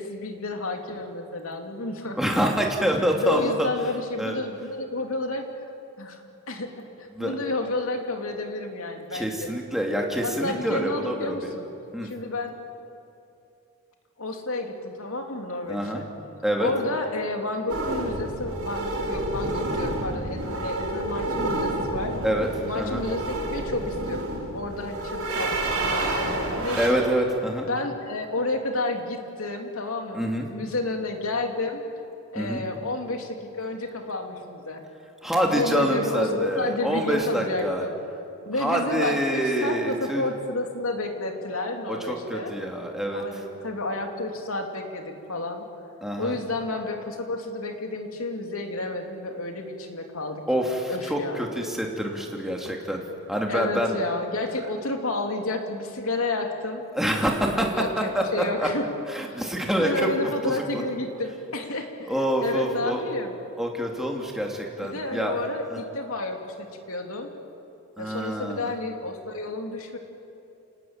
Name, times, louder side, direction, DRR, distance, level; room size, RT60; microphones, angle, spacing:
voice 1, 0.0-2.2 3.2-5.5 6.0-9.5 10.2-11.7 12.0-12.6 14.2-16.1 16.6-22.1 22.6-27.0 27.6-31.8 32.3-34.8 35.4-38.0 38.5-42.6 43.1-45.6 46.2-50.4 50.9-51.5 53.5-56.8 57.5-58.9 59.2-59.4 59.8-62.1 62.4-63.3 64.8-67.3 68.0-70.0, left 2 dB, 70° left, 4 dB, 2.9 m, -31 dB
voice 2, 2.2-3.7 4.2-4.3 7.1-7.4 9.1-11.4 11.9-12.1 15.7-16.0 16.4-16.7 22.2-22.5 22.7-23.0 26.8-27.7 30.1-30.4 32.3-32.6 35.2-37.8 38.6-40.2 41.9-43.4 46.0-46.4 50.5-53.0 53.3-54.0 54.5-54.6 56.9-58.7 59.1-60.5 62.1-63.0 63.6-65.3 65.7-65.8 68.0-68.7, equal, ahead, 0 dB, 2.8 m, -26 dB
sound 1, 17.7-26.9, right 1 dB, 75° right, 5.3 m, -29 dB
28.0 x 18.5 x 9.0 m, 2.7 s
head